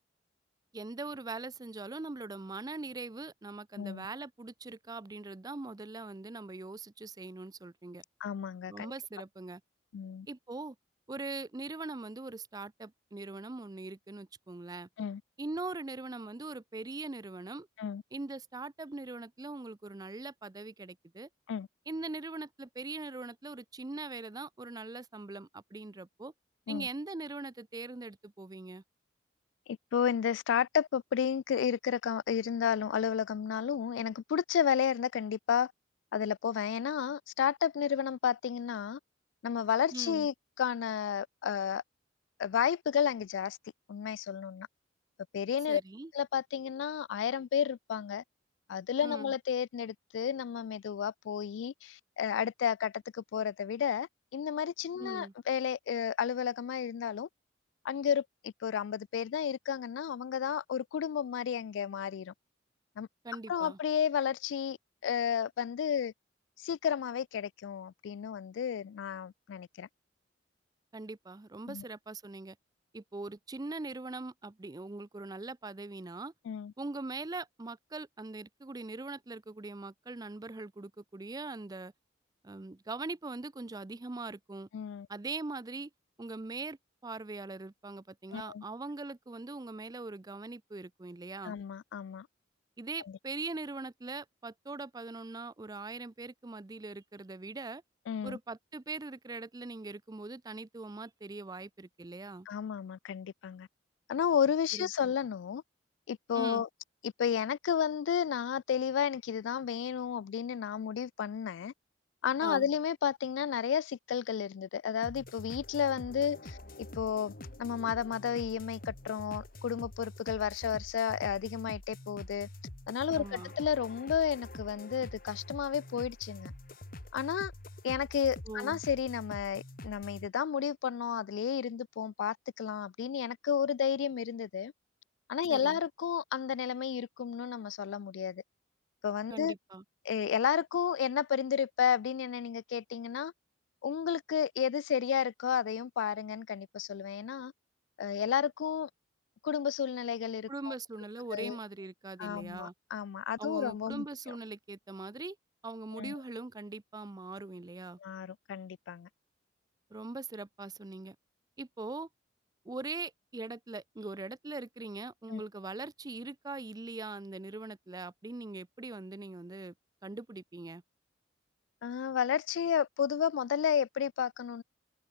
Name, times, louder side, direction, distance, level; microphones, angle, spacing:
voice 1, 0.7-8.0 8.7-9.6 10.3-10.8 11.1-14.9 15.4-17.7 18.1-21.3 21.9-26.3 26.7-28.8 39.9-40.3 45.7-46.1 49.0-49.3 55.0-55.3 63.2-63.8 70.9-72.6 72.9-76.3 76.8-81.9 82.4-84.7 85.1-85.9 86.2-86.8 87.0-91.6 92.8-97.8 98.2-102.5 104.7-105.1 106.3-106.6 112.4-112.7 123.2-123.5 128.5-128.8 135.5-135.8 139.3-139.8 150.5-152.7 153.4-155.4 155.6-158.0 159.9-161.2 161.6-162.1 162.6-169.7 170.0-170.8, right 3 dB, 20° right, 0.5 m, -41 dB
voice 2, 8.2-8.9 9.9-10.3 15.0-15.2 17.8-18.0 21.5-21.7 26.7-26.9 29.7-35.7 36.1-39.0 39.4-41.8 42.4-43.6 43.9-44.7 45.3-45.8 46.1-48.2 48.7-57.3 57.8-62.3 63.0-63.1 63.5-64.8 65.0-66.1 66.6-69.9 71.7-71.8 76.5-76.7 84.7-85.1 88.3-88.6 91.4-92.3 98.1-98.4 102.5-103.7 104.1-105.6 106.1-106.7 107.0-111.7 112.2-117.3 117.6-122.5 122.9-126.5 127.1-127.5 127.8-134.7 135.3-138.4 139.0-139.5 140.0-143.3 143.8-147.5 148.0-148.9 149.4-150.7 151.3-151.6 152.2-154.1 155.9-156.2 158.0-159.1 165.3-165.4 171.8-174.6, left 8 dB, 80° left, 0.3 m, -32 dB
sound 1, 115.0-130.3, left 1 dB, 50° left, 2.6 m, -47 dB
head